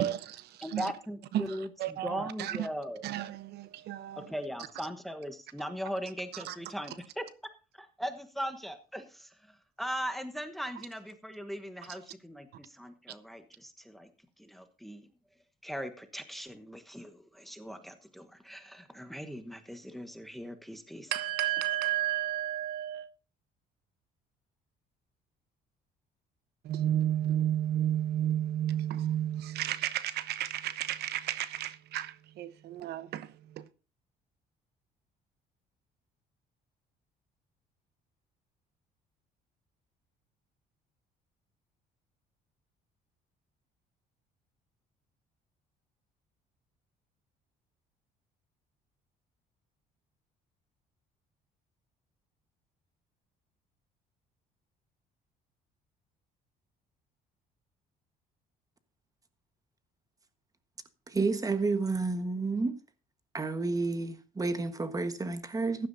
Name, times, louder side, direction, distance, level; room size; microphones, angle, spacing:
voice 1, 0.0-0.9 1.3-2.7 3.0-4.3 6.3-6.6 21.1-23.1 26.6-33.7, right 12 dB, 75° right, 0.9 m, -32 dB
voice 2, 0.6-3.1 4.2-14.1 14.4-15.1 15.6-21.1, equal, ahead, 1.2 m, -39 dB
voice 3, 61.1-62.8 63.3-65.9, right 3 dB, 20° right, 1.3 m, -30 dB
15.0 x 11.5 x 2.7 m
cardioid pair, 110°, 17 cm